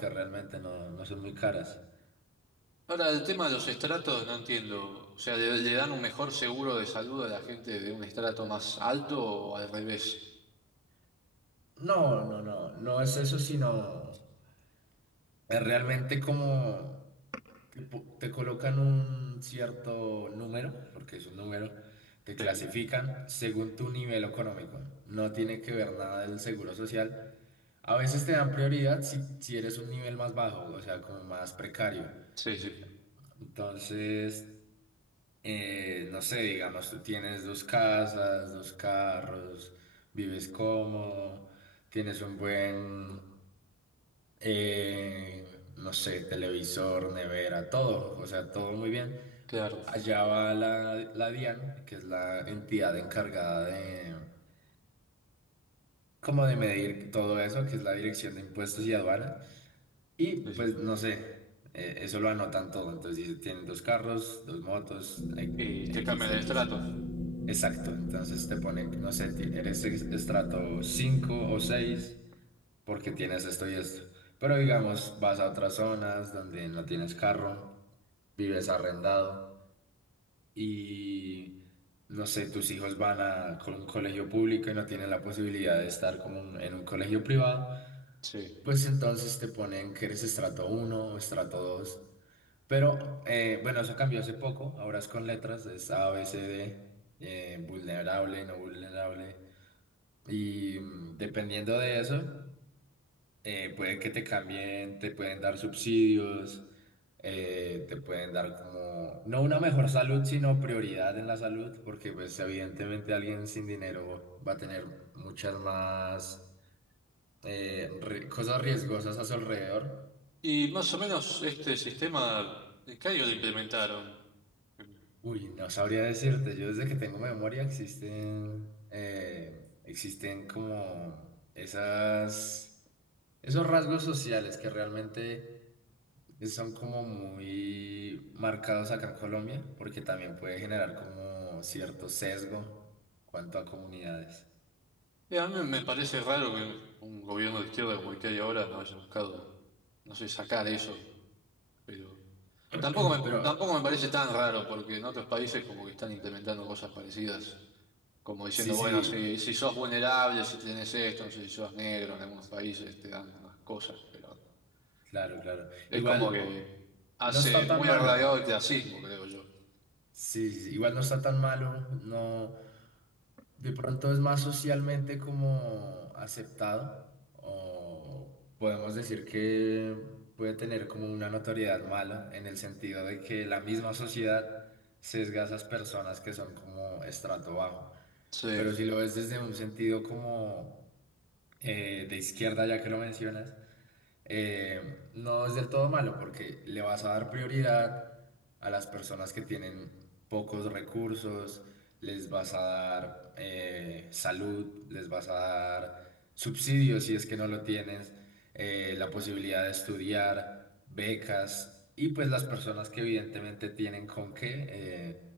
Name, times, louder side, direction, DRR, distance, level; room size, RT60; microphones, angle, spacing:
voice 1, 0.0-1.8 11.8-14.2 15.5-16.9 17.8-21.7 22.3-27.2 27.8-32.1 33.2-34.4 35.4-39.7 40.1-43.2 44.4-49.2 49.9-54.3 56.2-59.6 60.2-61.4 61.7-65.5 65.9-66.0 66.3-66.4 67.5-72.1 72.9-77.6 78.4-79.4 80.6-81.5 82.1-87.9 88.6-92.0 92.7-96.7 97.2-99.3 100.3-102.4 103.4-106.6 107.2-116.4 117.4-120.0 125.2-128.6 128.9-131.3 131.6-132.7 133.4-135.5 136.4-142.7 143.3-144.4 152.7-153.5 158.6-159.2 165.1-166.3 167.2-168.2 170.2-172.6 173.6-176.9 177.4-178.3 178.6-184.5 185.0-187.9 188.6-190.7 191.6-193.5 194.3-198.0 198.6-199.9 200.3-201.6 202.0-205.9 206.4-208.1 208.5-210.5 210.9-211.7 212.0-215.1, right 2 dB, 40° right, 4 dB, 2.6 m, -33 dB
voice 2, 2.9-10.1 22.4-22.5 32.4-32.7 49.5-49.8 60.5-60.6 65.6-66.8 88.2-88.5 120.4-122.5 122.9-124.1 124.9-125.0 145.3-146.7 147.0-149.4 150.1-151.0 151.9-152.2 152.8-157.5 158.2-164.3 165.9-166.6 167.2-169.4 188.3-188.6, right 2 dB, 15° right, 3 dB, 3.3 m, -33 dB
sound 1, 65.2-72.0, left 1 dB, 25° left, 1.2 m, -36 dB
29.5 x 29.5 x 6.2 m, 0.75 s
head